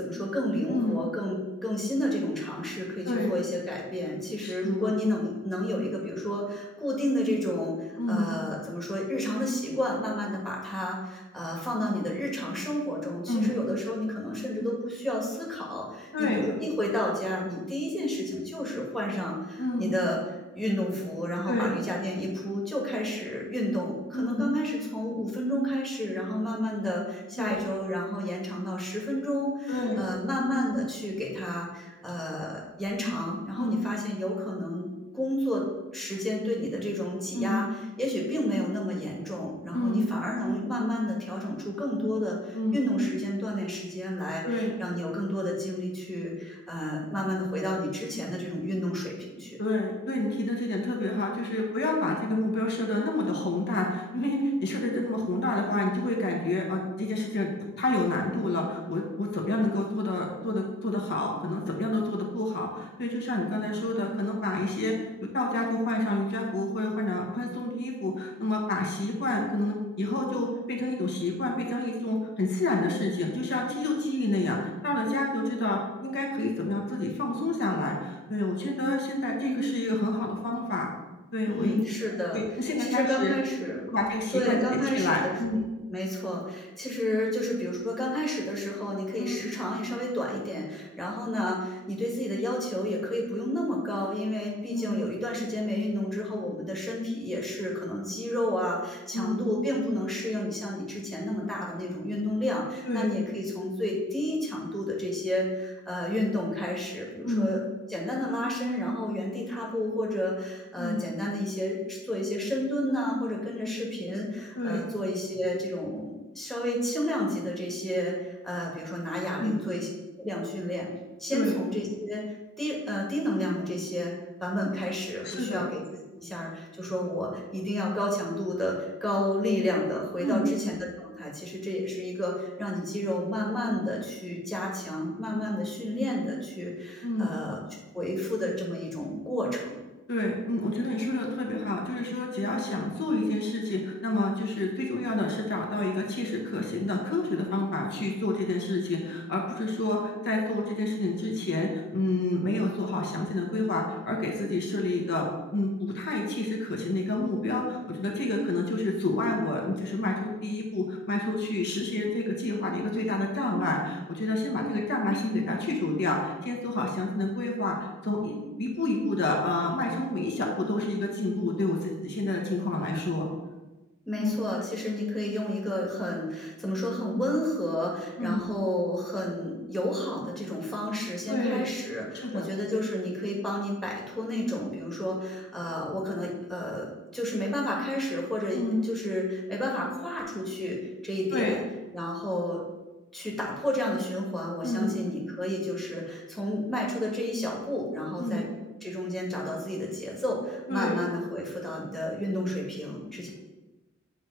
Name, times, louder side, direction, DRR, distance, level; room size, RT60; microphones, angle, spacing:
voice 1, 0.0-20.2 20.5-35.7 35.9-37.6 38.0-49.6 81.5-82.4 82.8-83.8 84.3-85.4 85.9-107.6 107.9-119.9 120.2-120.9 121.2-124.1 124.4-125.8 126.2-137.6 137.9-139.8 174.1-190.8 191.0-191.6 191.9-192.6 193.1-198.4 198.8-203.3, left 1 dB, ahead, -4 dB, 1.6 m, -31 dB
voice 2, 4.4-4.9 8.0-8.4 13.3-13.5 16.1-16.5 19.6-19.9 21.5-21.8 24.1-24.5 27.4-27.6 29.7-30.1 33.6-33.8 37.3-37.7 39.7-40.1 42.5-42.8 44.4-44.8 49.6-57.5 57.8-65.0 65.3-80.9 81.3-81.8 82.3-83.3 83.9-85.6 89.2-89.4 94.7-95.0 99.1-99.4 102.9-103.2 107.2-107.6 110.8-111.1 114.5-114.8 119.4-119.6 121.3-121.5 125.2-125.6 130.2-130.5 137.0-137.3 140.1-155.3 155.5-167.8 168.0-173.3 174.2-174.3 178.2-178.4 181.3-181.7 182.1-182.5 188.5-188.8 191.3-191.5 194.6-195.0 198.2-198.4 200.7-201.0, left 2 dB, 55° left, 0 dB, 1.4 m, -29 dB
8.5 x 3.4 x 4.6 m, 1.1 s
head